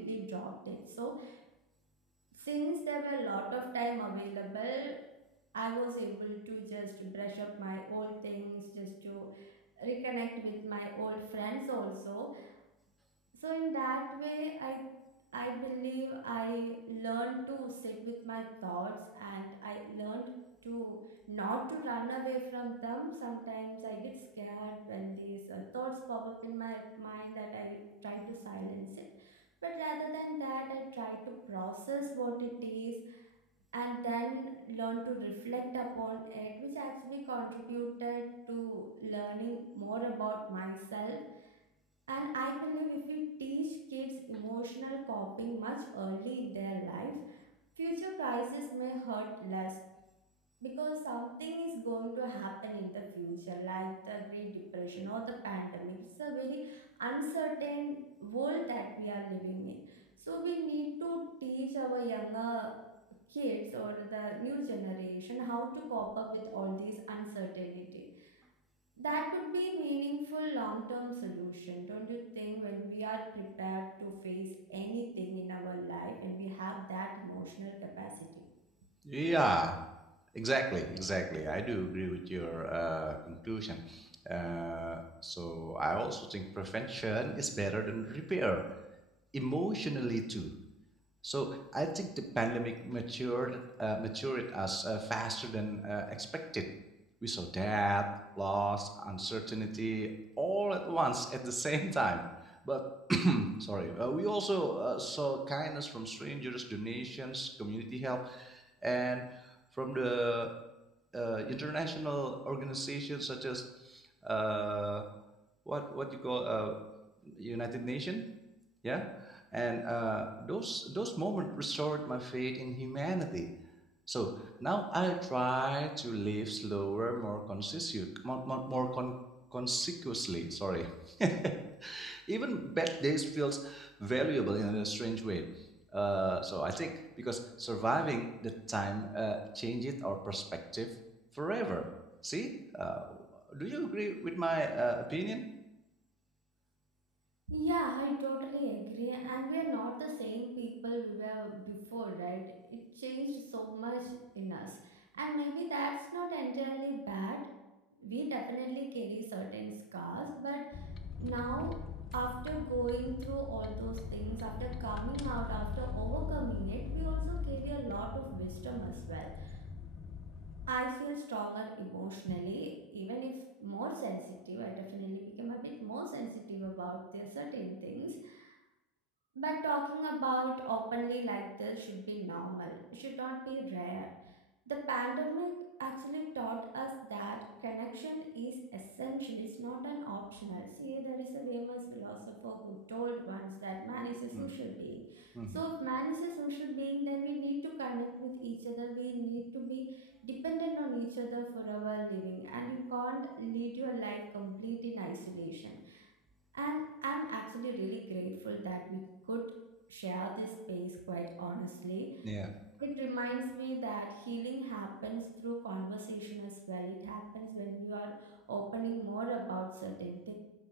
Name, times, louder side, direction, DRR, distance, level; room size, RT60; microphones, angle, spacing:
voice 1, 0.0-1.4 2.4-5.0 5.5-12.5 13.4-14.8 15.3-20.3 20.6-21.0 21.3-33.2 33.7-41.2 42.1-47.4 47.8-49.8 50.6-62.7 63.3-68.3 69.0-78.1 147.5-152.4 152.7-157.4 158.0-160.9 161.2-161.8 162.1-169.6 170.7-178.5 179.3-184.1 184.7-206.1 206.5-209.0 209.3-209.4 209.9-212.3 212.8-220.3, right 3 dB, 90° right, 4 dB, 0.9 m, -38 dB
voice 2, 79.0-79.8 80.3-88.7 89.3-90.5 91.2-96.6 97.2-98.1 98.4-100.1 100.4-102.2 102.6-110.5 111.1-115.0 115.7-116.8 117.2-118.2 118.8-123.5 124.1-129.1 129.5-131.5 131.8-135.7 135.9-136.9 137.2-140.9 141.3-141.9 142.2-143.2 143.5-145.4 194.3-194.5 195.3-195.6 212.2-212.5, right 2 dB, 15° right, 4 dB, 1.5 m, -35 dB
sound 1, 160.7-170.7, left 6 dB, 45° left, 0.9 m, -40 dB
8.1 x 5.5 x 5.4 m, 0.97 s
hypercardioid pair, 70°, 0 cm